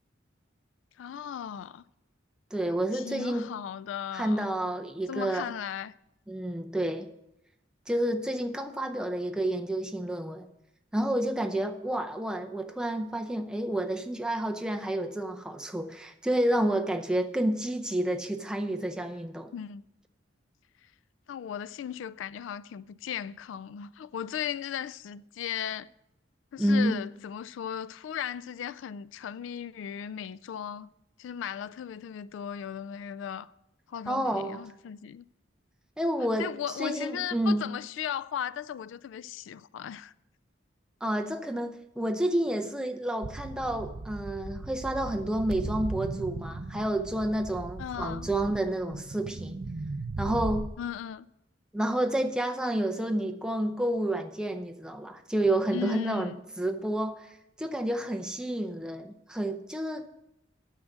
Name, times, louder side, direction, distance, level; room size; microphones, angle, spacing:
voice 1, 1.0-1.8 2.9-4.5 5.1-5.9 19.5-19.8 20.8-20.9 21.3-25.9 26.5-30.9 31.2-33.5 33.9-35.2 36.4-40.1 47.8-48.3 50.8-51.3 55.7-56.4, left 8 dB, 75° left, 0.3 m, -37 dB
voice 2, 2.5-3.5 4.1-5.5 6.3-7.1 7.9-10.5 10.9-19.5 26.6-27.0 34.1-34.6 36.0-36.5 36.8-37.7 41.0-49.6 50.2-50.7 51.7-56.3 56.6-57.3 57.6-60.1, right 1 dB, 5° right, 0.6 m, -29 dB
sound 1, 43.2-50.7, right 2 dB, 55° right, 0.5 m, -38 dB
9.5 x 6.6 x 7.2 m
head